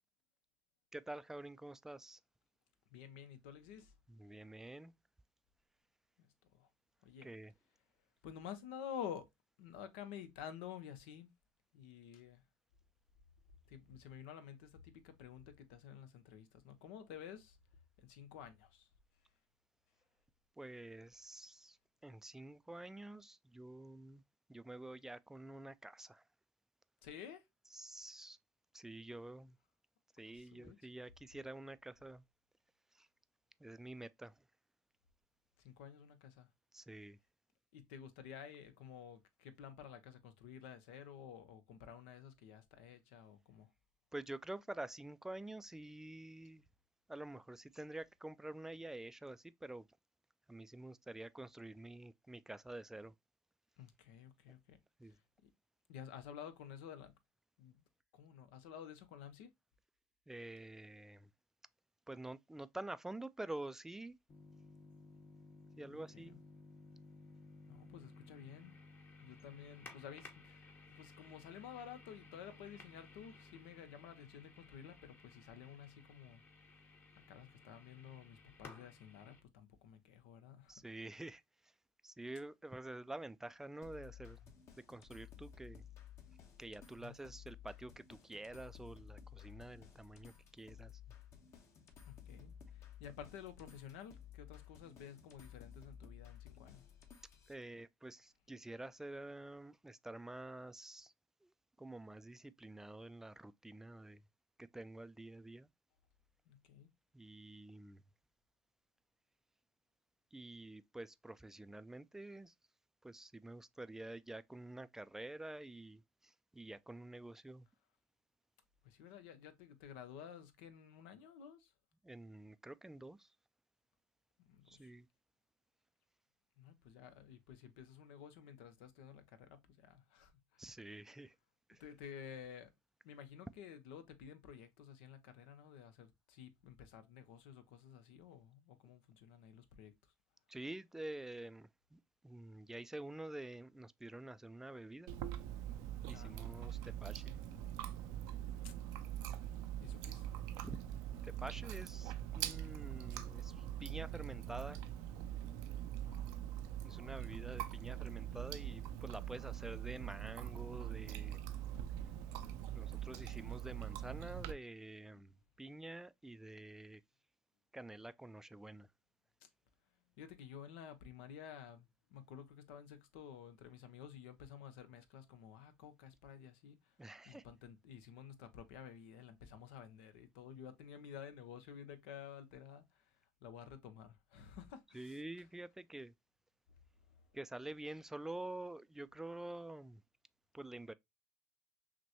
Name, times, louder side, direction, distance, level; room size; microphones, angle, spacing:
voice 1, 0.9-2.2 4.1-4.9 7.2-7.5 20.6-21.8 22.0-24.2 24.5-26.2 27.7-28.4 28.7-29.6 30.2-32.2 32.9-33.1 33.6-34.4 36.7-37.2 44.1-46.6 47.1-49.9 50.5-53.1 55.0-55.2 60.3-61.3 62.1-64.2 65.8-66.4 80.7-81.7 82.0-84.4 84.8-85.8 86.6-91.0 97.5-101.1 101.4-101.5 101.8-104.2 104.6-105.7 107.1-108.0 110.3-112.5 113.0-117.7 122.0-123.3 124.7-125.1 130.6-131.4 131.7-131.8 140.5-145.2 146.1-147.3 150.6-150.8 151.2-154.8 156.8-161.4 162.7-167.0 167.7-168.9 177.0-177.4 184.9-186.1 187.3-190.0 190.5-190.9, right 2 dB, 5° right, 0.3 m, -49 dB
voice 2, 2.9-3.9 6.2-6.7 7.0-7.3 8.2-9.2 9.6-11.3 11.7-12.4 13.7-17.6 18.0-18.9 27.0-27.4 30.3-30.8 35.6-36.5 37.7-43.7 53.8-54.8 55.4-55.5 55.9-57.1 57.6-57.8 58.1-59.5 66.1-66.3 67.7-68.7 69.2-70.7 71.0-76.4 77.3-80.7 87.0-87.2 92.1-96.8 106.5-106.9 118.8-121.7 124.5-124.9 126.6-130.6 131.8-132.7 133.0-139.9 146.1-146.4 148.6-148.7 149.8-150.3 156.0-156.3 169.4-169.5 170.2-176.9 177.3-183.2 183.4-185.2, left 8 dB, 90° left, 0.7 m, -52 dB
sound 1, 64.3-79.4, left 3 dB, 35° left, 1.0 m, -58 dB
sound 2, 83.8-97.5, left 8 dB, 50° left, 1.1 m, -56 dB
Chewing mastication, 145.1-164.5, right 11 dB, 80° right, 0.5 m, -43 dB
6.0 x 2.2 x 2.8 m
supercardioid pair, 100°, 6 cm